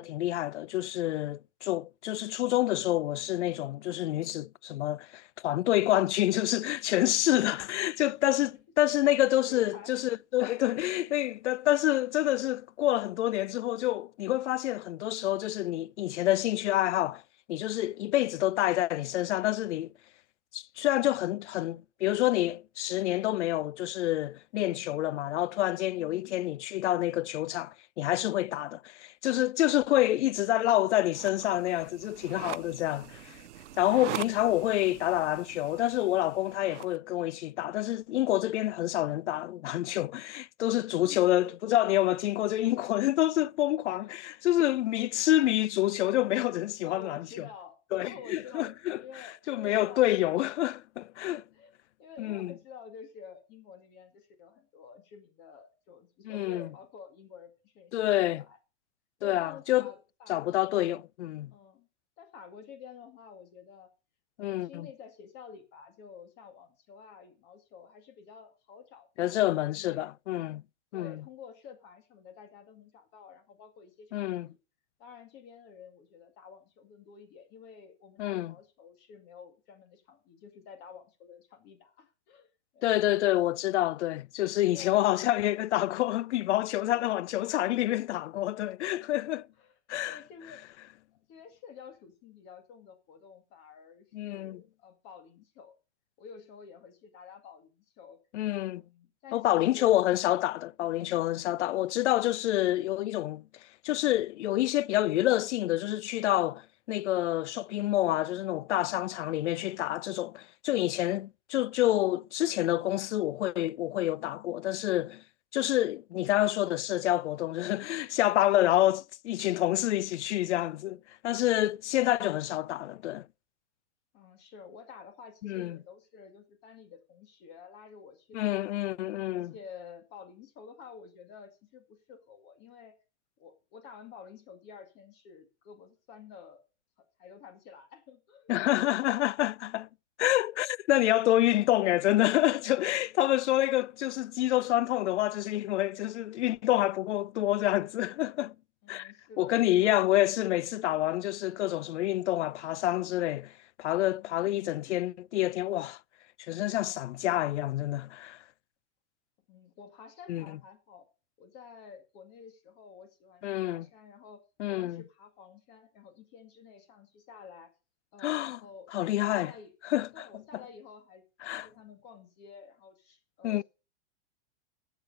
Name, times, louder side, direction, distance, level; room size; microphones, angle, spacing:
voice 1, 0.0-17.2 17.5-19.9 20.5-33.4 33.8-47.3 47.9-49.0 49.5-51.4 52.2-52.5 56.2-56.7 57.9-58.4 59.2-59.9 60.3-61.5 64.4-64.9 69.2-70.6 70.9-71.1 74.1-74.5 78.2-78.5 82.8-89.5 89.9-90.2 94.1-94.6 98.3-98.8 99.3-103.5 103.8-115.2 115.5-123.3 125.4-125.8 128.3-129.5 138.5-139.9 140.2-148.5 148.9-149.1 149.4-153.5 153.8-156.0 156.4-158.4 160.3-160.4 163.4-163.9 164.6-165.0 168.2-168.6 168.9-169.5 169.9-170.1 171.4-171.7 173.4-173.6, left 15 dB, 80° left, 0.5 m, -28 dB
voice 2, 9.3-9.9 26.0-26.4 33.3-33.4 40.9-41.6 44.0-44.2 45.0-45.1 46.8-47.8 48.0-48.7 49.0-50.1 51.3-51.7 52.0-58.6 59.2-60.4 61.5-61.9 62.2-63.9 64.4-69.4 69.7-70.1 70.9-74.6 75.0-83.2 84.7-85.0 86.8-87.1 89.6-89.7 90.1-90.6 91.3-95.8 96.2-98.2 98.7-100.0 114.2-114.5 124.1-128.8 129.3-133.0 133.4-136.6 137.2-139.2 140.9-141.2 148.8-150.1 159.5-161.1 161.4-167.7 168.1-168.9 169.4-169.7 170.1-173.6, left 6 dB, 30° left, 2.2 m, -50 dB
sound 1, 31.1-37.0, right 12 dB, 85° right, 0.7 m, -42 dB
13.0 x 8.1 x 5.4 m
hypercardioid pair, 155°, 34 cm